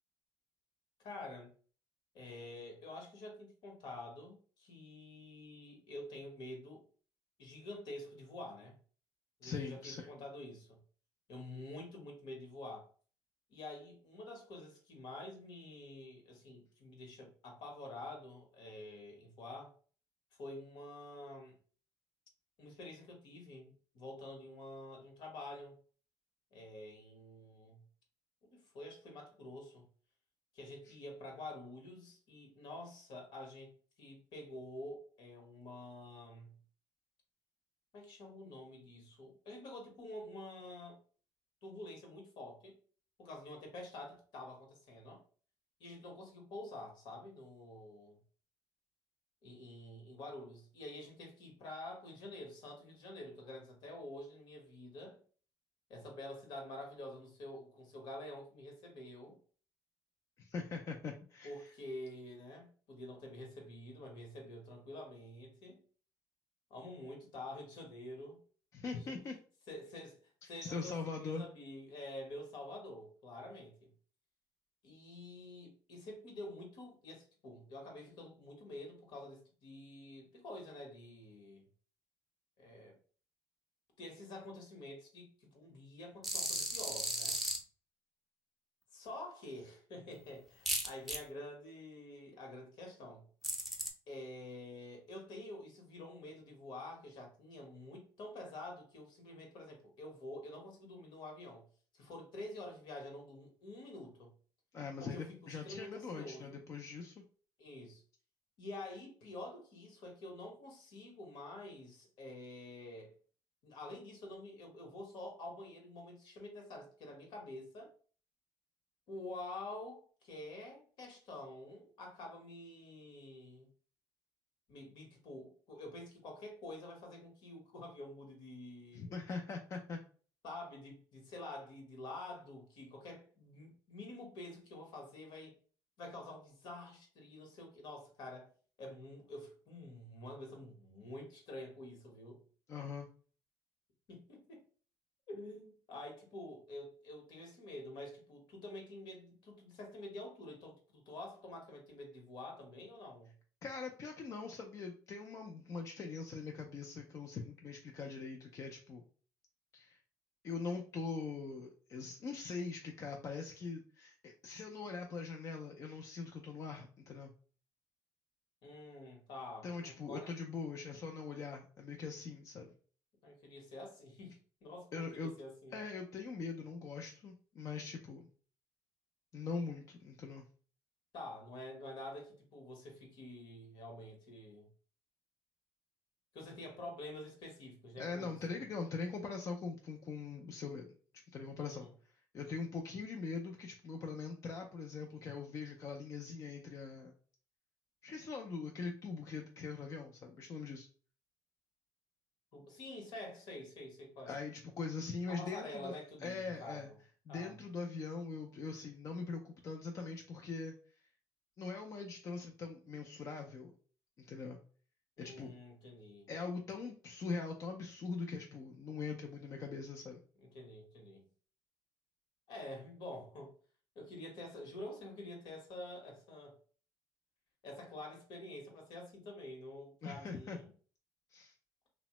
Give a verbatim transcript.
Cara, é, eu acho que eu já tinha te contado que eu tenho medo gigantesco de voar, né? Não sei se eu já Sim, tinha te sim. contado isso. Eu muito, muito medo de voar. E aí, uma das coisas que mais me, assim, que me deixa apavorado é, em voar foi uma, uma experiência que eu tive voltando de, uma, de um trabalho é, em... Onde foi? Acho que foi Mato Grosso. Que a gente ia para Guarulhos e, nossa, a gente pegou é, uma. Como é que chama o nome disso? A gente pegou, tipo, uma, uma turbulência muito forte por causa de uma tempestade que estava acontecendo e a gente não conseguiu pousar, sabe? No, em, em Guarulhos. E aí a gente teve que ir para o Rio de Janeiro, Santo Rio de Janeiro, que eu agradeço até hoje na minha vida. Essa bela cidade maravilhosa no seu, com seu galeão que me recebeu. Porque, né, podia não ter me recebido, mas me recebeu tranquilamente. Amo muito, tá? Rio de Janeiro. Se- se- Sejam Seu meus, meus Salvador. amigos. É, meu Salvador, claramente. E, e sempre me deu muito. E assim, tipo, eu acabei ficando com muito medo por causa desse tipo de, de coisa, né? De ter esses acontecimentos de, tipo, um dia acontecer uma coisa pior, né? Só que. Aí vem a grande, a grande questão. É, eu tenho, isso virou um medo de voar que eu já tinha muito tão pesado que eu simplesmente, por exemplo, eu vou, eu não consigo dormir no avião. Se for treze horas de viagem, eu não durmo um minuto, Ah, mas aí porque eu de- fico já tinha extremamente medo antes, né? ansioso. Depois disso. Isso. E aí, pior do que isso, é que eu não consigo mais. é, Além disso, eu, não me... eu, eu vou só ao banheiro em momentos extremamente necessários, porque na minha cabeça, qualquer questão acaba me Me, me, tipo, eu penso que qualquer coisa vai fazer com que o, que o avião mude de, sabe, de, de, sei lá, de, de lado, que qualquer mínimo peso que eu vou fazer vai, vai causar um desastre e não sei o que. Nossa, cara, é mu- eu fico com uma coisa muito estranha com isso, viu? Aham. Aí, tipo, eu, eu tenho esse medo, mas, tipo, tu também tem medo, tu, tu disseste que tem medo de altura, então, tipo, tu automaticamente tem medo de voar também ou não? Cara, pior que não, sabia? Tem uma, uma diferença na minha cabeça que eu não sei muito bem explicar direito, que é tipo, eu não tô. Eu não sei explicar, parece que eh, se eu não olhar pela janela, eu não sinto que eu tô no ar, entendeu? Hum, tá. Então, tipo, eu tô de Agora, boas, é só não olhar, é meio que assim, sabe? eu queria ser assim. Nossa, como eu Eu, queria eu, ser assim. é, eu tenho medo, não gosto, mas, tipo, não muito, entendeu? Tá, não é, não é nada que, tipo, você fique realmente. Que você tenha problemas específicos, né, É, com não, não tem nem, isso. não, não tem nem comparação com, com, com o seu medo. Tipo, não tem nem comparação. Uhum. Eu tenho um pouquinho de medo, porque, tipo, o meu problema é entrar, por exemplo, que aí eu vejo aquela linhazinha entre a. Esqueci o nome do, aquele tubo que, que entra no avião, sabe? Esqueci o nome disso. Sim, certo, sei, sei, sei qual é. Aí, tipo, coisa assim, A mas dentro passarela, do. né, que tu diz, no É, é. caso. Tá. Dentro do avião, eu, eu, assim, não me preocupo tanto exatamente porque não é uma distância tão mensurável, entendeu? É, tipo, Hum, entendi. é algo tão surreal, tão absurdo que, é, tipo, não entra muito na minha cabeça, sabe? Entendi, entendi. É, bom, eu queria ter essa. Juro a você que eu queria ter essa, essa, essa clara experiência pra ser assim também. No, pra mim.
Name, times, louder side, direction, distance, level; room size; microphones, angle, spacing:
voice 1, 1.0-1.5 2.1-6.8 7.4-8.8 9.4-10.8 11.3-12.9 13.5-19.7 20.4-21.5 22.6-25.7 26.5-27.8 28.5-29.9 30.5-36.6 37.9-41.0 41.6-42.8 43.2-45.2 45.8-48.2 49.4-55.2 55.9-59.4 61.4-65.8 66.7-68.4 68.9-69.1 69.7-70.2 70.5-73.9 74.8-81.6 82.6-82.9 84.0-87.4 88.9-93.3 94.1-101.7 101.9-104.3 105.0-106.6 107.6-108.0 108.6-113.1 113.6-117.9 119.1-123.7 124.7-129.1 130.4-135.5 136.0-138.5 138.8-142.4 144.1-144.6 145.3-153.3 168.6-170.3 173.2-175.8 181.1-184.7 186.3-188.6 191.6-191.9 202.5-204.4 205.3-207.0 207.3-207.6 215.2-216.3 220.4-221.3 222.5-223.5 223.9-226.6 227.6-230.7, left 1 dB, 70° left, 1.0 m, -48 dB
voice 2, 9.4-10.1 30.9-31.0 60.4-61.7 68.7-69.4 70.6-71.4 104.7-107.2 128.9-130.0 142.7-143.1 153.6-159.0 159.7-160.0 160.4-167.3 169.6-172.7 174.9-175.3 175.7-178.3 179.3-180.5 188.0-190.9 191.3-191.9 192.3-197.1 198.0-200.9 204.3-205.9 206.2-206.9 207.3-210.7 211.6-213.7 214.2-214.6 215.2-215.5 216.3-220.2 230.0-230.6 231.3-231.5, left 4 dB, 45° left, 0.4 m, -42 dB
sound 1, 86.2-87.6 90.7-91.2 93.4-93.9, equal, ahead, 0.6 m, -35 dB
2.8 x 2.0 x 2.9 m
cardioid pair, 105°, 8 cm